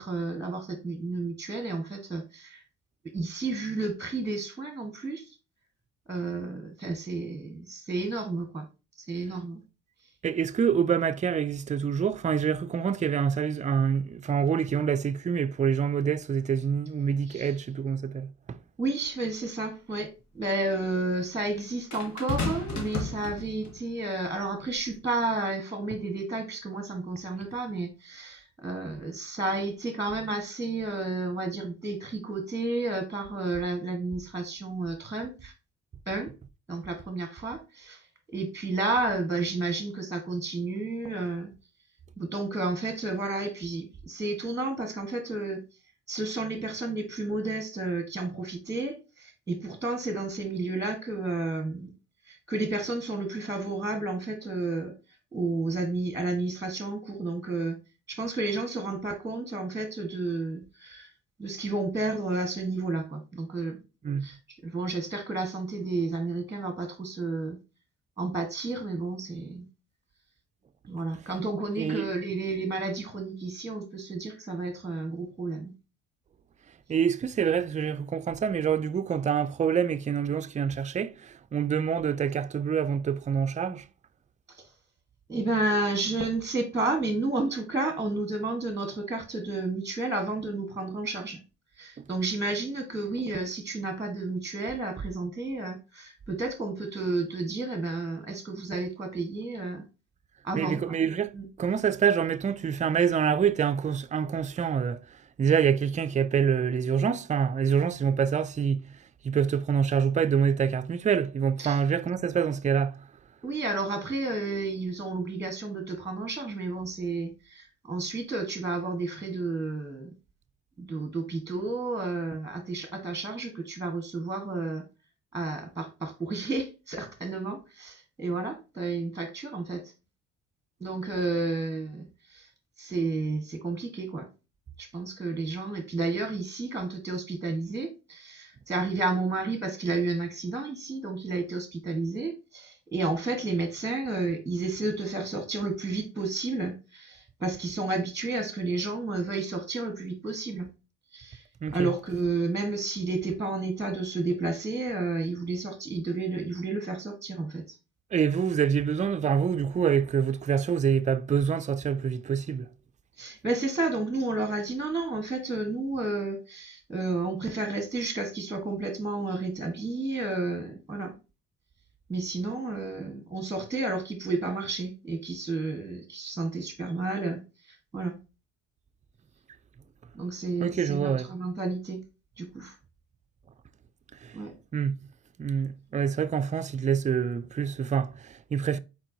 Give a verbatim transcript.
heu, d'avoir cette mu une mutuelle et en fait, heu, ici, vu le prix des soins en plus, heu, enfin c'est c'est énorme quoi, c'est énorme. Et est-ce que Obamacare existe toujours? Enfin, j'avais cru comprendre qu'il y avait un service, un, enfin, en gros, l'équivalent de la Sécu, mais pour les gens modestes aux États-Unis, ou Medicaid, je sais plus comment ça s'appelle. Oui, ouais, c'est ça, ouais. Ben, euh, ça existe encore, mais ça avait été. euh, alors après, je suis pas informée des détails puisque moi ça me concerne pas, mais euh, ça a été quand même assez, euh, on va dire, détricoté euh, par euh, la- l'administration euh, Trump un, donc la première fois. Et puis là, euh, bah, j'imagine que ça continue. euh, donc euh, en fait, euh, voilà. Et puis c'est étonnant parce qu'en fait, euh, ce sont les personnes les plus modestes euh, qui en profitaient. Et pourtant, c'est dans ces milieux-là que, euh, que les personnes sont le plus favorables en fait euh, aux admi- à l'administration en cours. Donc euh, je pense que les gens ne se rendent pas compte en fait de, de ce qu'ils vont perdre à ce niveau-là, quoi. Donc euh, Hmm. bon, j'espère que la santé des Américains va pas trop se en pâtir, mais bon, c'est voilà. Quand on connaît que Et, les, les- les maladies chroniques ici, on peut se dire que ça va être un gros problème. et est-ce que c'est vrai, parce que j'ai cru comprendre ça, mais genre, du coup, quand t'as un problème et qu'il y a une ambulance qui vient te chercher, on te demande ta carte bleue avant de te prendre en charge? Eh ben, je ne sais pas, mais nous, en tout cas, on nous demande notre carte de mutuelle avant de nous prendre en charge. Donc, j'imagine que oui, euh, si tu n'as pas de mutuelle à présenter, euh, peut-être qu'on peut te, te dire, eh ben, est-ce que vous avez de quoi payer euh, Mais, avant, mais, co- quoi. mais je veux dire, comment ça se passe? Genre, mettons, tu fais un malaise dans la rue et t'es incons- inconscient. euh, déjà, il y a quelqu'un qui appelle euh, les urgences. Enfin, les urgences, ils vont pas savoir si ils peuvent te prendre en charge ou pas et te demander ta carte mutuelle. Ils vont, enfin, je veux dire, comment ça se passe dans ce cas-là? Oui, alors après, euh, ils ont l'obligation de te prendre en charge, mais bon, c'est ensuite, tu vas avoir des frais de d'hô- d'hôpitaux euh, à, tes ch- à ta charge que tu vas recevoir euh, à- par, par courrier, certainement. Et voilà, tu as une facture en fait. Donc, euh, c'est c'est compliqué, quoi. Je pense que les gens. Et puis d'ailleurs, ici, quand tu es hospitalisé, c'est arrivé à mon mari parce qu'il a eu un accident ici, donc il a été hospitalisé. Et en fait, les médecins, euh, ils essaient de te faire sortir le plus vite possible parce qu'ils sont habitués à ce que les gens euh, veuillent sortir le plus vite possible. Ok. Alors que même s'il n'était pas en état de se déplacer, euh, il voulait sortir, il devait le, il voulait le faire sortir en fait. Et vous, vous aviez besoin, de- enfin, vous, du coup, avec euh, votre couverture, vous n'aviez pas besoin de sortir le plus vite possible. Ben c'est ça, donc nous on leur a dit non, non, en fait, euh, nous euh, euh, on préfère rester jusqu'à ce qu'il soit complètement euh, rétabli, euh, voilà. Mais sinon, euh, on sortait alors qu'il pouvait pas marcher et qu'il se, qu'il se sentait super mal, voilà. Donc c'est Ok, je c'est vois, ouais. notre mentalité, du coup. Ouais. Hmm. Hmm. Ouais, c'est vrai qu'en France, ils te laissent euh, plus, enfin, ils préfèrent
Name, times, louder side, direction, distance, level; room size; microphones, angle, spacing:
voice 1, 0.0-2.6 3.1-5.2 6.1-8.7 9.1-9.6 17.3-17.5 18.8-35.5 36.1-36.3 36.7-38.0 38.3-41.5 42.2-45.6 46.1-51.9 52.3-54.9 55.3-57.8 58.1-61.1 61.4-63.8 64.2-64.4 64.6-67.6 68.2-69.6 70.9-75.7 85.3-91.4 91.8-99.8 100.4-100.9 101.3-101.5 111.6-111.8 113.4-120.1 120.8-124.8 125.3-129.8 130.8-132.5 132.8-134.3 134.8-150.7 151.1-151.4 151.7-157.6 163.2-171.1 172.1-177.4 177.9-178.2 180.1-182.0 182.4-182.7 184.3-184.5, right 3 dB, 10° right, 1.2 m, -31 dB
voice 2, 10.2-18.6 64.0-64.4 71.8-72.1 76.9-83.8 100.6-105.0 105.4-109.0 109.2-113.0 151.6-151.9 158.1-162.7 180.6-181.3 184.2-184.3 184.7-185.1 185.4-188.8, right 7 dB, 25° right, 0.3 m, -26 dB
sound 1, 19.0-19.1 21.9-23.8 24.7-24.9, left 2 dB, 70° left, 1.8 m, -33 dB
4.4 x 4.4 x 2.7 m
cardioid pair, 90°, 30 cm